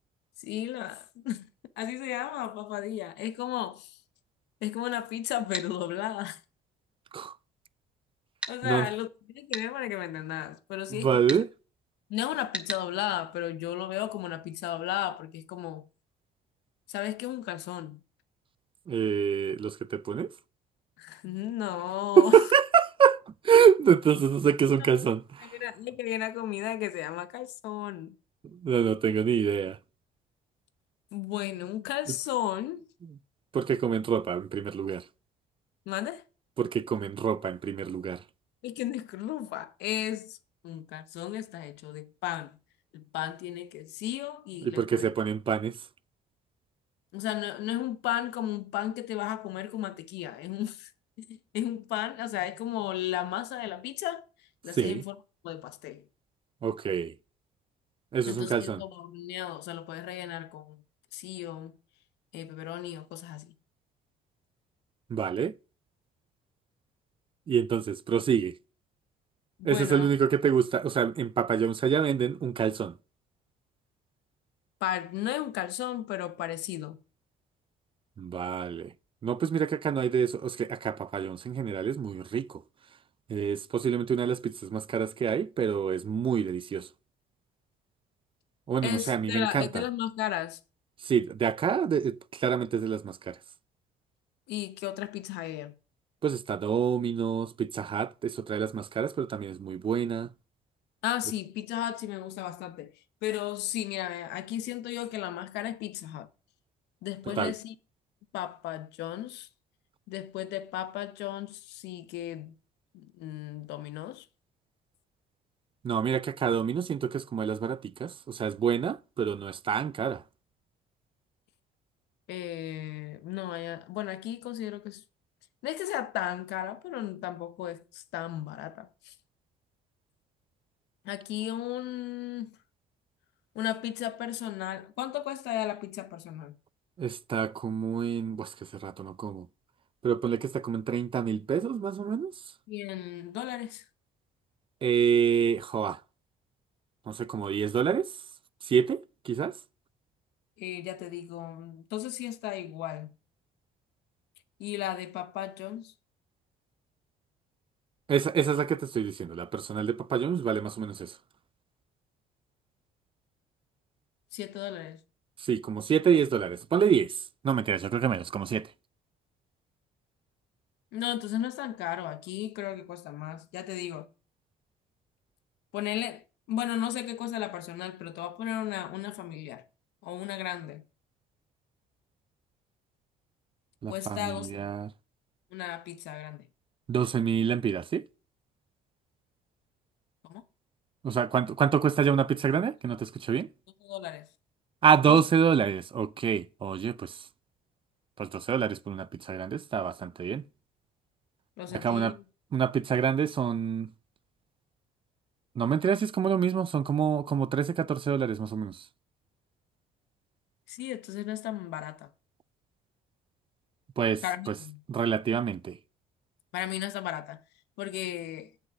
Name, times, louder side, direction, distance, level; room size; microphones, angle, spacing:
voice 1, 0.4-1.5 1.8-4.0 4.6-6.4 8.5-11.4 12.1-15.9 16.9-18.0 21.0-22.4 24.8-24.9 25.4-28.1 31.1-32.8 35.9-36.2 38.6-40.4 40.6-42.6 42.9-45.1 47.1-50.9 51.2-54.2 54.6-55.2 55.4-56.0 58.3-60.8 61.1-61.8 62.3-63.5 69.6-70.1 74.8-77.0 88.8-90.6 94.5-95.7 101.0-102.9 103.2-106.3 107.0-107.7 108.3-109.5 110.1-112.5 112.9-114.3 122.3-125.0 125.6-129.1 131.0-132.6 133.5-136.6 142.7-143.8 150.6-153.1 154.6-155.9 164.3-165.0 170.9-174.1 175.7-179.6 180.0-180.8 183.9-184.7 185.5-186.5 190.2-190.4 193.8-194.3 195.1-195.2 201.6-202.2 210.7-212.1 214.2-214.8 216.5-217.4 217.8-218.5, left 13 dB, 85° left, 0.9 m, -34 dB
sound 1, 5.5-5.7 8.4-8.6 9.5-9.7 11.3-11.4 12.5-12.9, right 1 dB, 5° right, 1.6 m, -34 dB
voice 2, 10.9-11.5 18.9-20.3 22.2-25.5 28.5-29.8 33.5-35.1 36.6-38.2 44.6-45.8 54.8-55.0 56.6-57.1 58.1-58.8 65.1-65.5 67.5-68.6 69.6-72.9 78.2-78.9 79.2-82.6 83.3-86.9 88.7-89.7 91.0-93.4 96.2-100.3 107.3-107.5 115.8-120.2 137.0-139.5 140.0-142.3 144.8-146.0 147.1-148.1 148.6-149.6 158.1-161.2 165.4-168.7 183.8-184.9 186.9-188.0 191.0-193.5 194.8-197.3 198.2-200.4 201.7-202.2 202.5-203.9 205.6-208.9 214.0-214.5 214.9-215.8, right 7 dB, 30° right, 0.4 m, -27 dB
8.0 x 6.3 x 5.1 m
cardioid pair, 110°, 17 cm